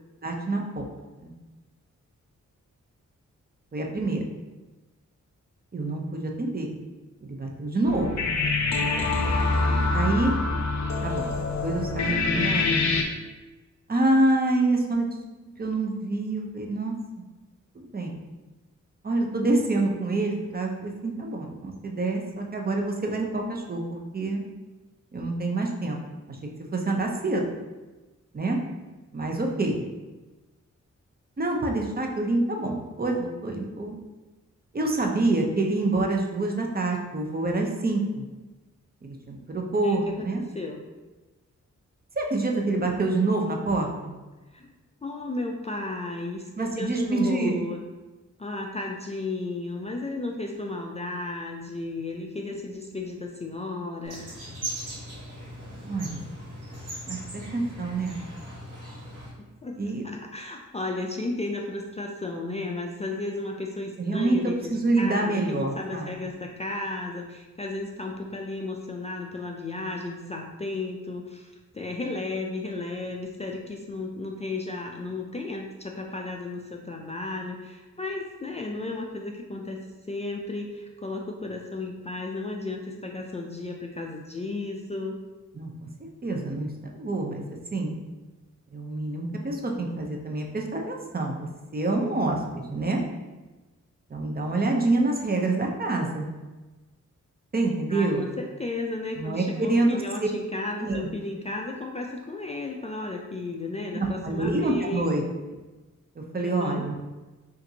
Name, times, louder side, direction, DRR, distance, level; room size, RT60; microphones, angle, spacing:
voice 1, 0.2-0.9 1.2-1.3 3.7-4.2 5.7-6.8 7.2-8.1 9.9-10.3 11.0-11.2 11.6-12.8 13.9-15.1 15.6-16.9 17.7-18.2 19.0-24.4 25.1-26.0 26.3-26.4 26.7-27.5 28.3-28.6 29.1-29.8 31.4-34.0 34.7-38.3 39.0-40.4 42.2-44.1 46.6-47.6 55.8-56.2 57.1-58.2 59.8-60.0 64.0-66.1 85.5-85.7 86.0-86.7 86.9-87.4 87.7-87.9 88.7-93.0 94.1-96.3 97.5-98.3 99.2-100.0 100.8-101.1 103.9-105.2 106.2-106.9, right 2 dB, 30° right, 1 dB, 0.6 m, -27 dB
sound 1, 7.9-13.0, left 3 dB, 65° left, 0.6 m, -25 dB
voice 2, 39.7-40.8 44.5-44.7 45.0-47.8 48.4-54.2 59.6-85.2 97.9-105.1 106.4-106.9, left 2 dB, 20° left, 1 dB, 0.3 m, -34 dB
sound 2, 54.0-59.3, right 1 dB, 90° right, 1.2 m, -39 dB
5.4 x 2.6 x 2.7 m, 1.2 s
wide cardioid pair, 90°, 30 cm